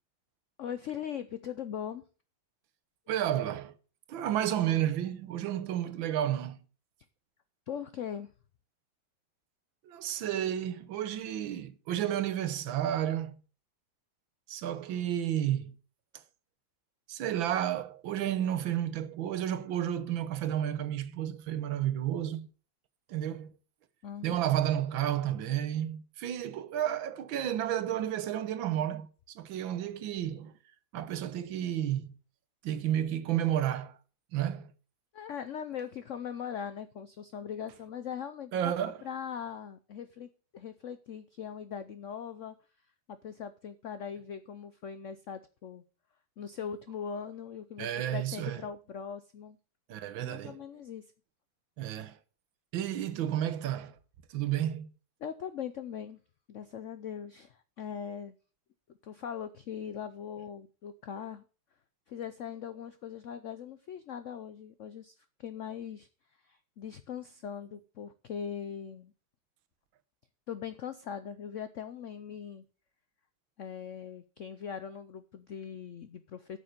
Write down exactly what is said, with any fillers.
Oi, Felipe, tudo bom? Oi, Ávila. Tá mais ou menos, vi. Hoje eu não tô muito legal, não. Por quê? Não sei. Hoje, hoje é meu aniversário. Só que, sei lá, hoje a gente não fez muita coisa. Hoje, eu- hoje eu tomei um café da manhã com a minha esposa, que foi maravilhoso. Entendeu? Dei uma Uhum. lavada no carro também. Fiz, é é porque, na verdade, o aniversário é um dia normal, né? Só que é um dia que a pessoa tem que, tem que meio que comemorar, né? É, não é meio que comemorar, né? Como se fosse uma obrigação, mas é realmente parar Aham. para refletir que é uma idade nova, a pessoa tem que parar e ver como foi nessa, tipo, no seu último ano e o que você É, isso pretende para é. o próximo. É Mais ou verdade. menos isso. É. E, e tu, como é que tá? Tudo bem? Eu tô bem também, graças a Deus. É, tu falou que lavou o carro, fizesse ainda algumas coisas legais. Eu não fiz nada hoje. Hoje eu fiquei mais descansando, porque tô bem cansada. Eu vi até um meme é, que enviaram no grupo de, de professores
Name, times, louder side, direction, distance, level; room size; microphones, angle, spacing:
voice 1, 0.6-2.0 7.7-8.3 24.0-24.3 35.1-42.5 43.1-45.8 46.4-49.6 50.2-51.0 55.2-56.2 56.5-58.3 59.0-61.4 62.1-65.1 65.4-66.1 66.4-69.1 70.5-72.6 73.6-76.6, left 8 dB, 85° left, 0.6 m, -40 dB
voice 2, 3.1-3.7 4.1-6.6 9.8-13.4 14.5-15.7 17.1-22.5 23.1-23.5 24.2-29.1 29.3-30.5 30.9-32.1 32.6-34.0 34.3-34.7 38.5-39.0 47.8-48.6 49.9-50.6 51.8-52.2 52.7-54.0 54.3-54.9, right 11 dB, 85° right, 1.7 m, -31 dB
8.7 x 6.5 x 6.5 m
omnidirectional pair, 2.1 m